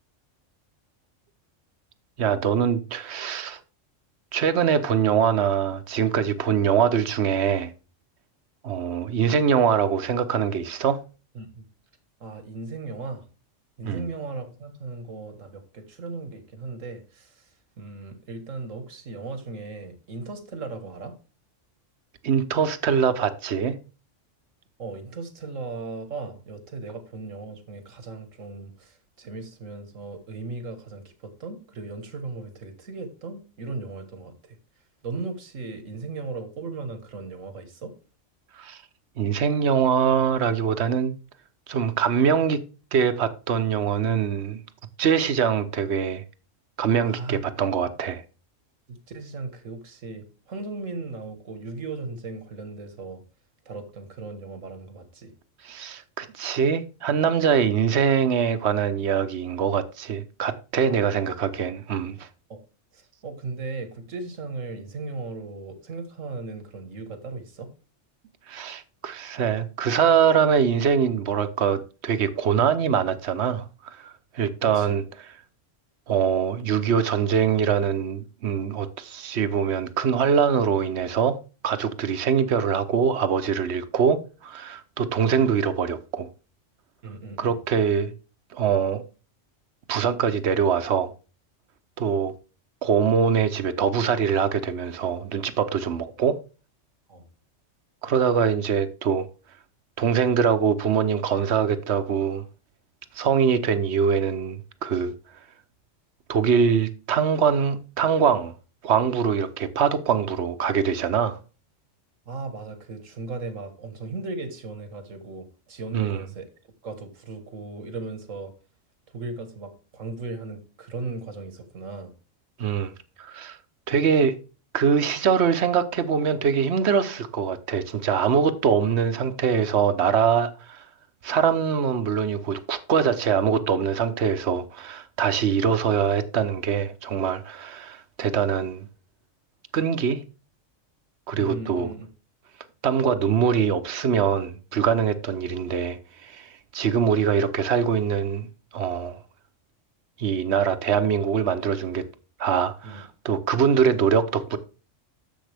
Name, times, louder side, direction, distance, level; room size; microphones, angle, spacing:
voice 1, 2.2-3.6 4.3-7.7 8.6-11.0 13.8-14.1 22.2-23.8 38.6-38.8 39.2-41.1 41.7-42.6 42.9-44.6 45.0-46.2 46.8-48.2 55.6-62.3 68.5-75.3 76.1-81.4 81.6-86.3 87.4-88.1 88.5-89.0 89.9-91.1 92.0-92.3 92.8-96.4 98.0-99.3 100.0-102.4 103.1-105.1 106.3-108.5 108.8-111.4 115.9-116.2 122.6-122.9 123.2-123.6 123.9-124.4 124.7-130.8 131.2-138.9 139.7-140.2 141.3-141.9 142.8-148.5 148.7-149.2 150.2-152.1 152.4-154.6, right 7 dB, 60° right, 1.1 m, -23 dB
voice 2, 12.2-13.2 13.8-17.5 17.8-21.1 24.8-34.3 35.0-37.9 47.0-47.4 48.9-53.2 53.7-55.3 60.9-61.0 62.5-62.6 62.9-67.7 74.6-75.0 87.0-87.6 97.1-97.3 112.3-116.5 116.8-118.5 119.1-122.1 141.3-142.1 152.8-153.0, right 3 dB, 90° right, 1.9 m, -37 dB
10.0 x 7.2 x 3.4 m
omnidirectional pair, 1.3 m